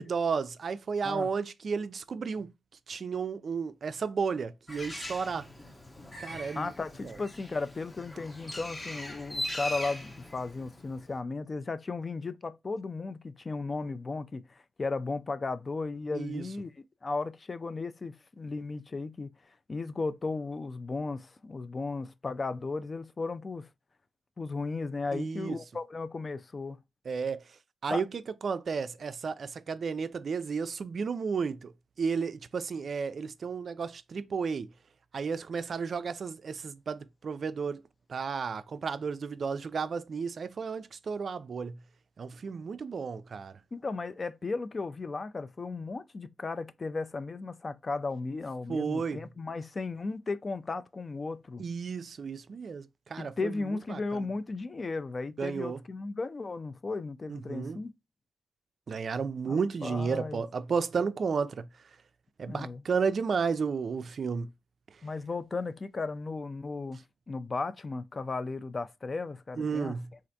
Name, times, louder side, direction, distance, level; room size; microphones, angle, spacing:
voice 1, 0.0-2.5 2.9-5.5 6.2-6.7 7.0-7.1 16.1-16.4 25.1-25.6 27.1-27.4 27.8-31.7 32.0-34.7 35.1-37.8 38.1-41.8 42.2-43.5 48.7-49.2 51.6-53.5 53.9-54.3 55.4-55.8 57.3-57.8 58.9-61.7 62.4-64.5 69.6-70.1, right 5 dB, 60° right, 0.3 m, -33 dB
Bird, 4.7-11.2, left 1 dB, 20° left, 0.7 m, -40 dB
voice 2, 6.5-16.7 17.0-19.3 19.7-23.7 24.4-26.8 27.9-28.0 43.7-51.6 53.2-57.9 59.5-60.4 62.5-62.8 65.0-70.0, left 3 dB, 40° left, 0.3 m, -35 dB
3.3 x 2.5 x 2.6 m
cardioid pair, 65°, 0 cm